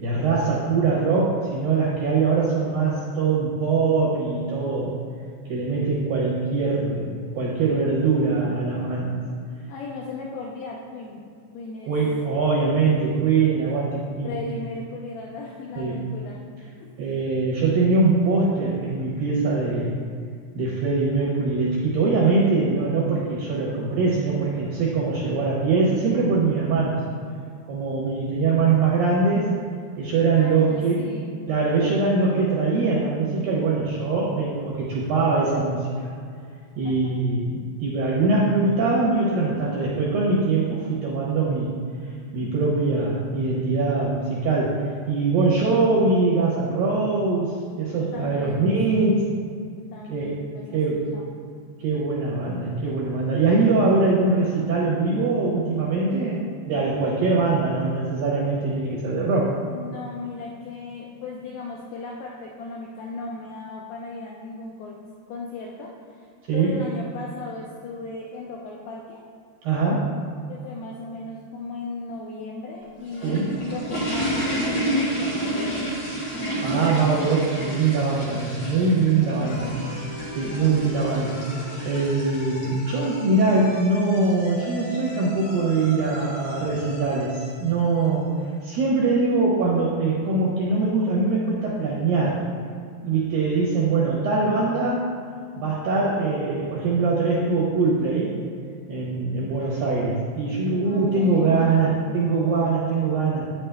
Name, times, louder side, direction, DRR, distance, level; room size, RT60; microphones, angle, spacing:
voice 1, 0.0-5.0 5.5-9.2 11.9-14.3 15.8-16.0 17.0-20.0 20.6-27.0 27.7-29.5 30.0-31.0 31.5-35.9 36.8-41.7 42.3-49.2 50.1-50.3 50.7-51.1 51.8-56.4 56.7-59.6 66.5-66.7 69.6-70.1 73.2-73.5 76.6-79.7 80.4-81.4 81.8-88.3 88.6-92.4 93.0-95.1 95.6-98.3 98.9-103.5, right 3 dB, 80° right, -5 dB, 2.1 m, -22 dB
voice 2, 9.7-11.2 11.5-11.9 14.2-16.4 30.3-32.0 36.8-37.1 48.1-49.2 49.9-50.8 51.1-51.3 59.7-65.0 65.3-69.2 70.5-75.9 79.2-79.9 80.4-81.2 100.8-101.9, left 3 dB, 85° left, -2 dB, 2.2 m, -36 dB
sound 1, 72.8-83.1, right 1 dB, 50° left, 2.1 m, -30 dB
sound 2, 79.4-88.7, equal, 70° left, 2.7 m, -39 dB
8.8 x 7.5 x 2.2 m, 2.2 s
omnidirectional pair, 5.1 m